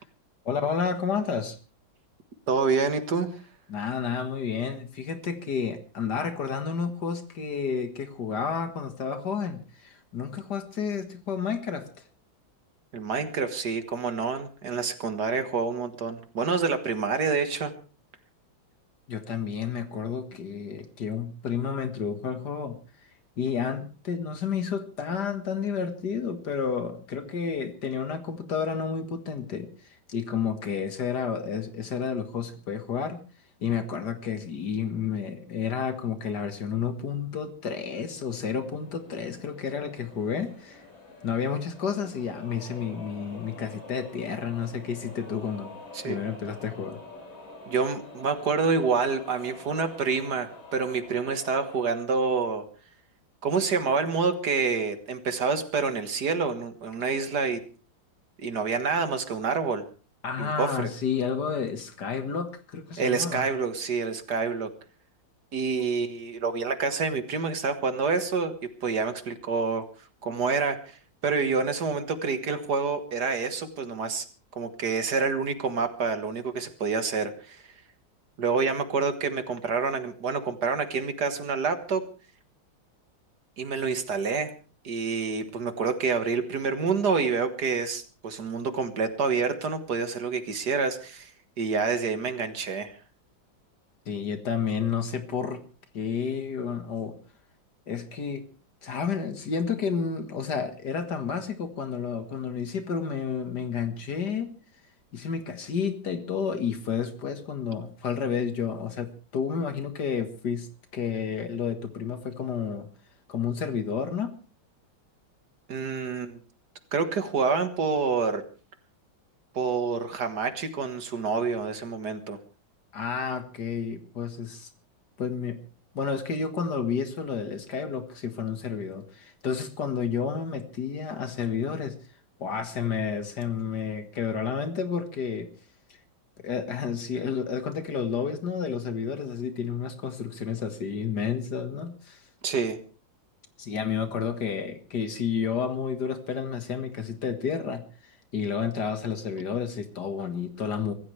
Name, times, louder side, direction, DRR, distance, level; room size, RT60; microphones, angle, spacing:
voice 1, 0.5-1.6 3.7-11.9 19.1-22.8 23.4-29.7 30.1-33.2 33.6-40.8 41.2-45.7 46.0-47.0 60.2-63.5 94.1-95.6 95.9-97.1 97.9-98.4 98.8-104.5 105.1-110.7 110.9-112.9 113.3-114.3 122.9-124.7 125.2-125.6 125.9-132.0 132.4-135.5 136.4-142.2 143.6-147.8 148.3-150.9, left 6 dB, 60° left, 8 dB, 2.1 m, -31 dB
voice 2, 2.5-3.3 12.9-17.7 45.9-46.2 47.7-52.6 53.4-57.6 58.4-59.8 60.4-60.9 63.0-64.7 65.5-68.6 68.8-69.9 70.2-71.0 71.2-74.3 74.6-77.6 78.4-82.0 83.6-84.5 84.8-91.3 91.6-92.9 115.7-116.4 116.9-118.4 119.5-122.4 142.4-142.8, right 5 dB, 60° right, 9 dB, 2.0 m, -27 dB
sound 1, 37.6-51.9, left 2 dB, 85° left, 4.4 m, -46 dB
24.5 x 14.5 x 3.3 m, 0.36 s
omnidirectional pair, 2.1 m